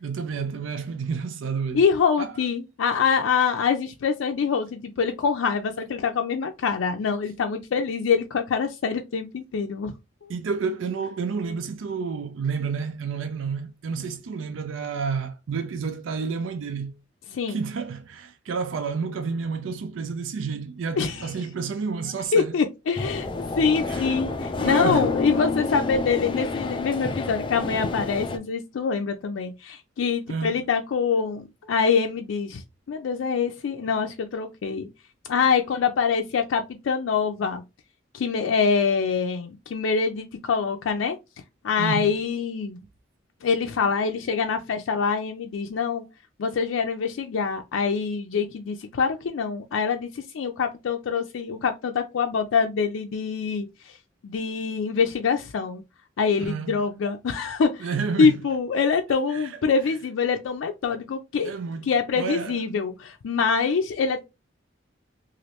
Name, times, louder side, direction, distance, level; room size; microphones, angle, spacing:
voice 1, 0.0-1.8 2.2-2.3 10.3-16.9 17.5-22.6 23.9-24.1 24.6-25.1 30.3-30.6 41.8-42.2 56.4-56.8 57.8-58.4 59.3-59.6 61.4-62.6, right 5 dB, 80° right, 0.4 m, -30 dB
voice 2, 1.7-9.9 17.3-17.6 21.0-21.3 22.3-32.6 32.9-34.9 35.3-37.6 38.1-41.2 41.6-42.8 43.4-46.0 46.4-53.9 54.2-55.8 56.2-57.9 58.2-61.5 61.9-64.2, left 5 dB, 90° left, 0.4 m, -25 dB
sound 1, 23.0-28.4, left 3 dB, 25° left, 0.4 m, -28 dB
3.1 x 2.5 x 2.8 m
head